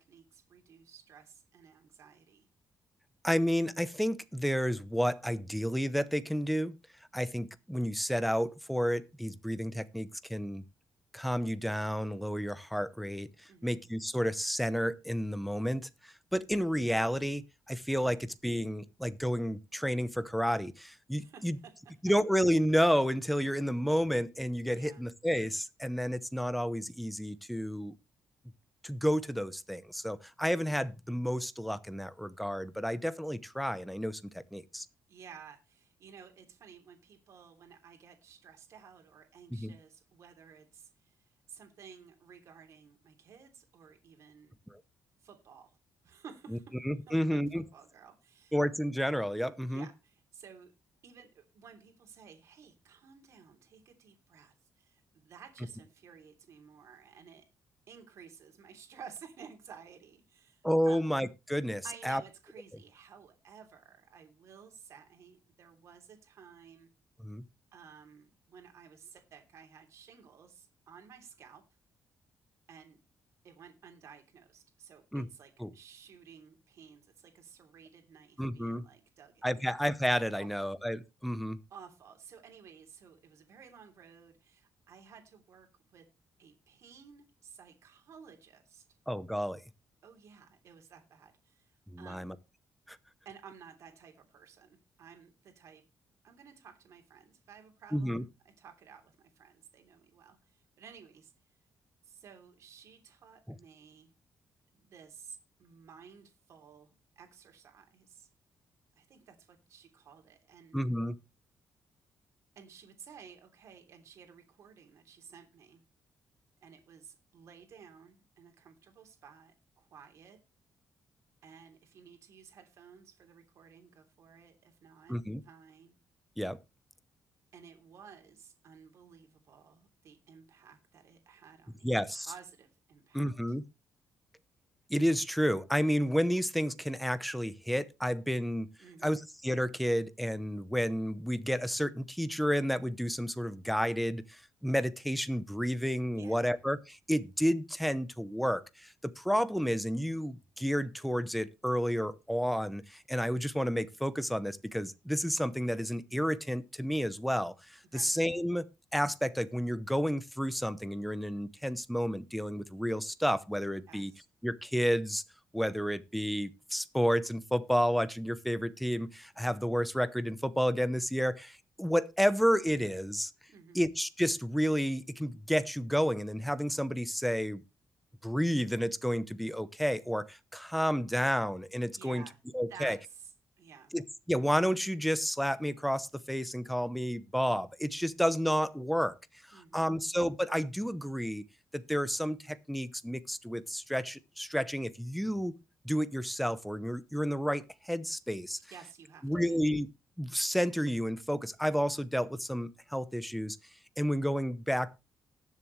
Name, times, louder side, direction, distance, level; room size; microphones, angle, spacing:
voice 1, 0.0-2.5 13.5-13.8 21.2-21.5 24.7-25.0 35.1-44.5 45.2-45.7 46.0-46.8 47.1-48.5 49.7-50.7 51.0-57.4 57.9-61.0 61.8-66.9 67.7-71.6 72.7-73.0 73.4-79.7 80.4-80.5 81.7-86.0 86.4-88.8 90.0-92.4 93.2-95.8 96.2-101.3 102.0-104.1 104.7-108.3 108.9-110.8 112.5-115.8 116.6-120.4 121.4-125.1 125.4-125.9 127.5-133.6 138.8-139.2 146.2-146.5 157.9-158.1 163.9-164.2 173.5-173.8 181.9-182.4 182.7-183.3 183.6-183.9 189.5-190.1 198.7-199.6, right 7 dB, 60° right, 3.1 m, -54 dB
voice 2, 3.2-6.8 7.1-10.6 11.1-21.6 22.0-27.9 28.8-34.9 39.6-39.7 44.7-44.8 46.8-47.6 48.5-49.9 60.6-62.2 67.2-67.5 75.1-75.3 75.6-75.7 78.4-78.8 79.4-81.6 89.1-89.6 91.9-92.3 92.9-93.0 97.9-98.2 110.7-111.2 125.1-125.4 126.4-126.6 131.8-132.3 133.1-133.6 134.9-138.7 139.0-158.6 158.9-164.1 164.4-165.2 165.5-173.3 173.7-177.6 178.2-182.2 182.5-183.0 183.9-184.0 184.3-189.1 189.5-191.4 191.7-195.5 195.8-198.6 199.2-199.9 200.2-203.6 204.0-204.9, equal, ahead, 0.8 m, -31 dB
19.5 x 7.2 x 3.2 m
cardioid pair, 155°, 6 cm